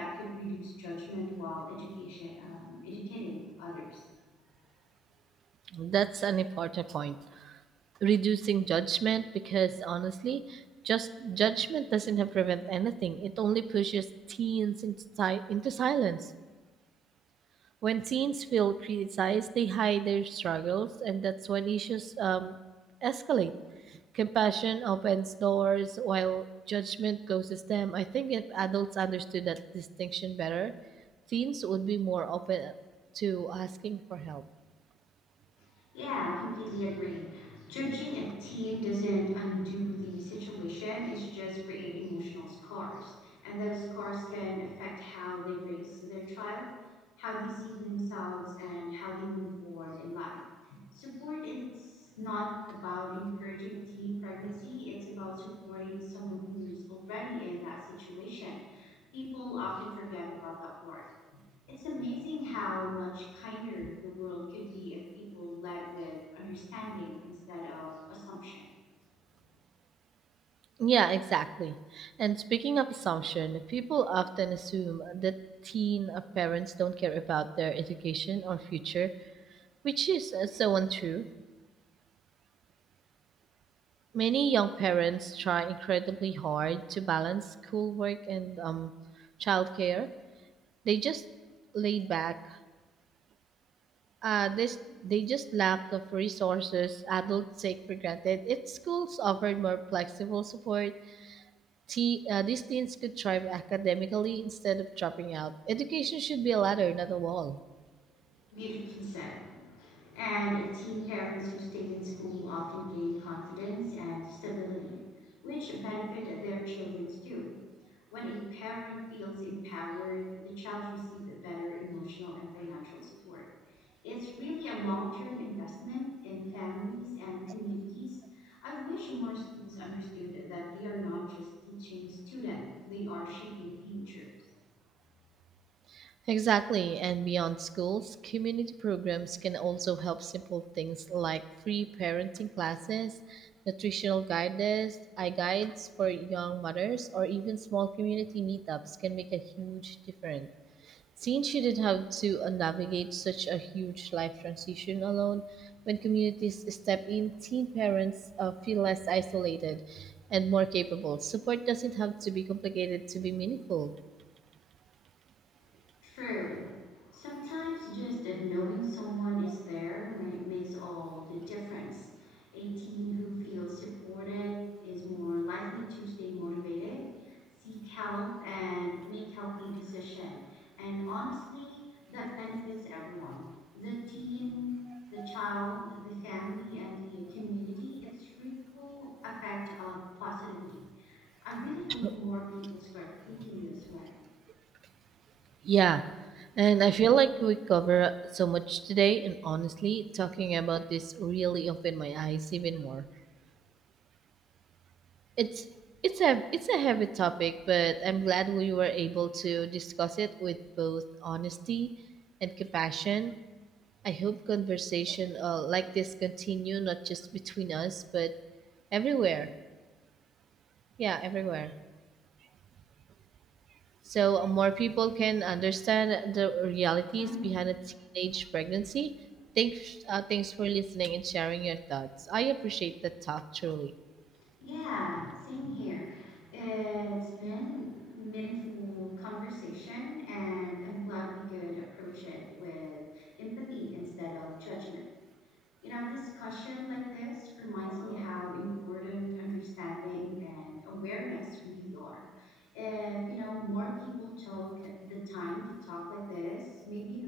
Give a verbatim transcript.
that could reduce judgment while education um, educating others. That's an important point. Reducing judgment because honestly, just judgment doesn't have prevent anything. It only pushes teens into, si- into silence. When teens feel criticized, they hide their struggles, and that's when issues um, escalate. Compassion opens doors while judgment closes them. I think if adults understood that distinction better, teens would be more open to asking for help. Yeah, I completely agree. Judging a teen doesn't undo the situation, it's just create emotional scars. And those scars can affect how they raise their child, how they see themselves, and how they move forward in life. Support it's not about encouraging teen pregnancy, it's about supporting someone who's already in that situation. People often forget about that part. It's amazing how much kinder the world could be if people led with understanding instead of assumption. Yeah, exactly. And speaking of assumption, people often assume that teen parents don't care about their education or future, which is uh, so untrue. Many young parents try incredibly hard to balance schoolwork and um, childcare. They just laid back. Uh, this they just lack of resources adults take for granted. If schools offered more flexible support, T, uh, these teens could thrive academically instead of dropping out. Education should be a ladder, not a wall. Beautifully said. And teen parents who stay in school often gain confidence and stability, which benefit their children too. When a parent feels empowered, the child receives better emotional and financial support. It's really a long term investment in families and communities. I wish more schools understood that they are not just teaching students, they are shaping futures. Exactly, and beyond schools, community programs can also help simple things like free parenting classes, nutritional guides, eye guides for young mothers, or even small community meetups can make a huge difference. Teens shouldn't have to uh, navigate such a huge life transition alone. When communities step in, teen parents uh, feel less isolated and more capable. Support doesn't have to be complicated to be meaningful. True. Sometimes just knowing someone is there ma- makes all the difference. A teen who feels supported is more likely to stay motivated, seek help, and make healthy decisions. And honestly, that benefits everyone. The teen, the child, the family, and the community. It's ripple effect of positivity. I really hope more people start thinking this way. Yeah, and I feel like we cover so much today, and honestly, talking about this really opened my eyes even more. It's it's a it's a heavy topic, but I'm glad we were able to discuss it with both honesty and compassion. I hope conversation uh, like this continue not just between us, but everywhere. Yeah, everywhere. So more people can understand the realities behind a teenage pregnancy. Thanks, uh, thanks for listening and sharing your thoughts. I appreciate the talk truly. Yeah, same here. It's been meaningful conversation and I'm glad we could approach it with empathy instead of judgment. You know, discussion like this reminds me how important understanding and awareness really are. If, you know, more people took the time to talk like this, maybe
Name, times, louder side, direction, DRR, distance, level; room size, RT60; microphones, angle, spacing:
voice 1, 0.0-4.1 35.9-46.8 47.2-50.4 50.7-61.1 61.3-61.4 61.7-68.6 108.5-117.5 118.1-123.5 123.7-134.3 166.0-183.5 183.7-184.8 185.1-194.2 227.1-227.5 234.4-245.0 245.8-257.2, left 1 dB, 85° left, -3 dB, 3.9 m, -39 dB
voice 2, 5.7-7.6 8.0-16.3 17.8-22.5 23.0-23.5 23.9-30.7 31.3-32.7 33.1-34.4 70.8-75.3 75.6-79.1 79.8-81.3 84.1-88.9 89.4-90.1 90.8-91.2 91.7-92.6 94.2-101.4 101.9-107.6 135.9-150.0 150.2-150.5 150.8-163.9 185.2-185.4 192.0-192.1 195.6-196.0 196.4-203.0 205.4-205.7 206.0-211.9 212.4-213.3 214.0-218.3 218.9-219.5 221.0-221.7 224.0-229.1 229.6-233.9, right 8 dB, 60° right, 14 dB, 0.5 m, -31 dB
17.5 x 11.0 x 2.7 m, 1.3 s
hypercardioid pair, 60°, 0 cm